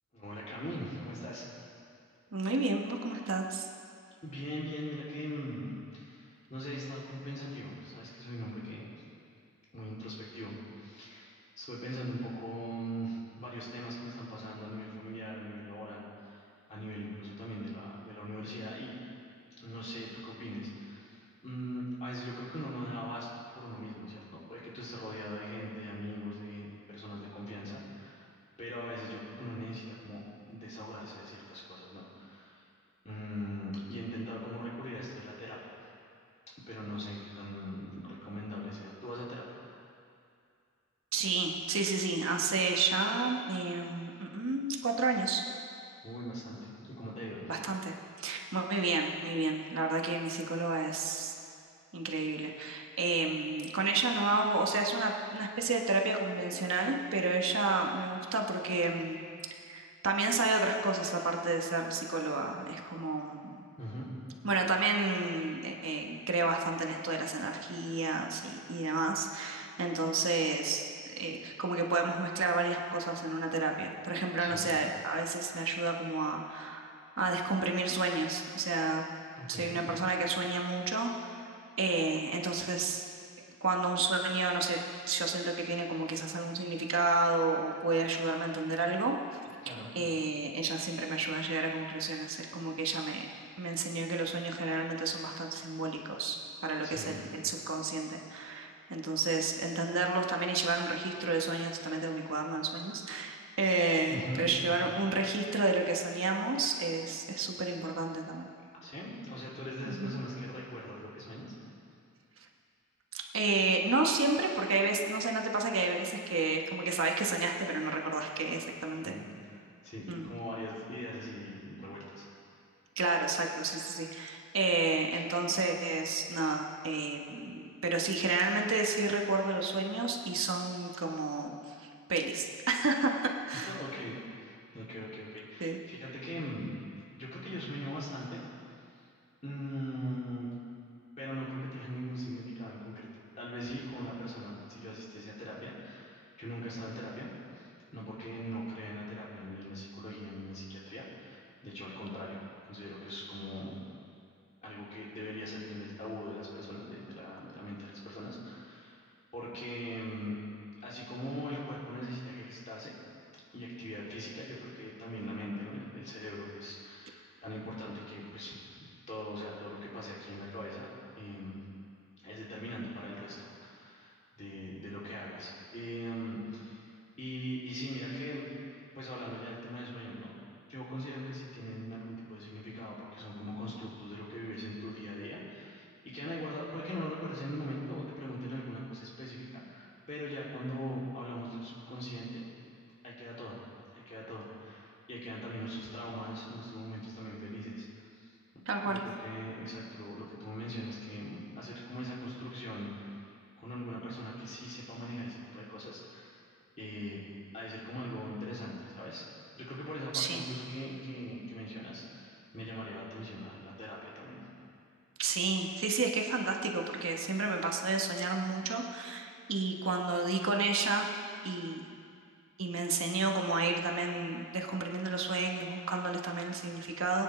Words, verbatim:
Hola Cami, ¿cómo estás? Muy bien, ¿vos cómo estás? Bien, bien, mira que, mm, no sé, he estado como pensativo, sabes que soy un hombre que muy introspectivo. Estuve pensando un poco mm, varios temas que me están pasando a nivel familiar, a nivel laboral, a nivel incluso también de la, de la universidad y no sé, ¿tú qué opines? Mm, a veces yo creo que uno no da abasto por uno mismo, ¿cierto? Puede que tú estés rodeado de gente, de amigos, de personas de confianza, pero a veces yo creo que uno necesita como desahogarse de ciertas cosas, ¿no? Mm, y he intentado como recurrir a esto de la terapia, pero no sé qué tan recomendable sea. ¿Tú vas a terapia? Sí, sí, sí, sí, hace ya eh, mm, mm, cuatro años, Uy, bastante. ¿Y cómo te ha ido? bastante. Muy bien, muy bien. La verdad que mi psicóloga es increíble. Em, con ella no hago, o sea, es una, una especie de terapia convencional, pero ella me gusta porque em, también sabe otras cosas aparte de ser psicóloga. Es como, Ujú. bueno, también eh, eh, creo bastante en esto de las energías y, y demás. Entonces, eh, como que podemos mezclar varias cosas en una terapia. Por ejemplo, no Sí, sé, a veces me ayuda como a, a descomprimir sueños. O sea, ok. soy una persona que sueña mucho. Eh, entonces, cuando un sueño, no sé, yo siento que tiene como quizás algún significado o puede ayudarme a entender algo, Claro. eh, ella siempre me ayuda a llegar a conclusiones. Es como que ella me, me enseñó que los sueños generalmente son bastante simbólicos para lo que es Sí, el, el subconsciente. Entonces, entenderlos también y llevar un registro de sueños, también tengo mi cuaderno de sueños, eh, ujú. pero llevar un registro de lo que soñamos es es súper importante también. Sí. O sea, tú eres de esas Ujú. personas que recuerdas lo que sueñas. Eh, no siempre, porque hay veces, no sé, ¿no te pasa que hay veces que es como que sabes que soñaste, pero no recordás qué exactamente? Sí. Sí, Mm. como varias ideas así revueltas. Claro, exacto, sí, sí, sí. Eh, entonces, nada, eh, pero sí, generalmente sí recuerdo los sueños y son como pelis. Ok, ok, ok, ok. Sí. Fíjate que mm, yo creo que yo sueño bastante, mm, pero no creo que tenga ningún significado en concreto. Tal vez sí con una persona, si yo asistiese a terapia. Yo nunca he estado en terapia, no porque no crea en la terapia, ni en la psicología, ni en la psiquiatría. De hecho, al contrario, considero que es como algo que debería salir del tabú de las personas, de, de la, de la mente de las personas, porque mm, así como el cuerpo necesita ejercitarse y actividad física, yo creo que también la mente, ¿no? El, el cerebro, que es tan importante y que pues todo, o sea, todo lo que pase aquí en la cabeza em, es determinante para el resto de, de lo que hagas. Em, Y, y sí, mira que, pues hablando ya del tema de sueños, ¿no? Yo considero que sí tienen algún tipo de significado porque son como constructos de lo que vives en tu día a día y quedan ahí guardados. Puede que no lo recuerdes en el momento o te pregunten alguna cosa específica, pero ya cuando hablamos del subconsciente, ahí queda todo, ahí queda todo. Y ahí quedan también nuestros traumas, nuestros momentos también felices. Tal Yo cual. creo que, exacto, lo, lo que tú me mencionas, que mm, hacer como esa construcción con alguna persona que sí sepa manejar ese tipo de cosas eh, ha de ser como algo interesante, ¿sabes? Yo creo que por esa parte Sí. incluso que, que, que mencionas, me llamaría la atención la, la terapia también. Sí, sí, sí, es que es fantástico porque siempre me pasó de soñar mucho y cuando di con ella y, y me enseñó como a ir también descomprimiendo los sueños, buscándoles también el significado,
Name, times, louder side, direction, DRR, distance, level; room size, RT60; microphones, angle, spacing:
voice 1, 0.1-1.5 4.2-8.9 9.7-11.3 11.6-16.4 16.7-19.0 19.6-23.3 23.5-28.2 28.6-30.2 30.5-32.6 33.0-35.7 36.7-39.4 46.0-47.5 63.8-64.1 74.4-74.7 79.4-79.8 89.6-89.9 96.8-97.2 104.1-105.0 108.8-111.5 119.0-119.6 119.8-122.2 125.1-125.2 133.5-136.7 137.2-138.4 139.4-140.5 141.2-143.1 143.4-153.8 154.6-159.0 159.3-160.4 160.8-162.9 163.5-168.6 169.1-170.9 171.2-171.6 172.2-176.9 177.2-178.4 178.9-180.3 180.7-192.4 193.0-193.6 193.9-198.3 198.8-203.2 203.6-206.4 206.8-207.2 207.5-209.2 209.6-214.4, equal, 35° left, -6 dB, 2.8 m, -41 dB
voice 2, 2.3-3.7 41.1-45.4 47.5-51.3 51.9-59.2 59.7-63.6 64.4-70.9 71.2-79.1 79.4-81.3 81.8-83.0 83.6-84.8 85.1-89.2 89.9-93.3 93.6-108.5 109.9-110.2 113.3-119.1 120.1-120.3 123.0-133.7 135.6-135.8 198.7-199.0 210.1-210.4 215.2-221.1 221.4-221.8 222.6-227.2, right 3 dB, 80° right, 2 dB, 1.1 m, -31 dB
22.5 x 9.9 x 3.2 m, 2.4 s
head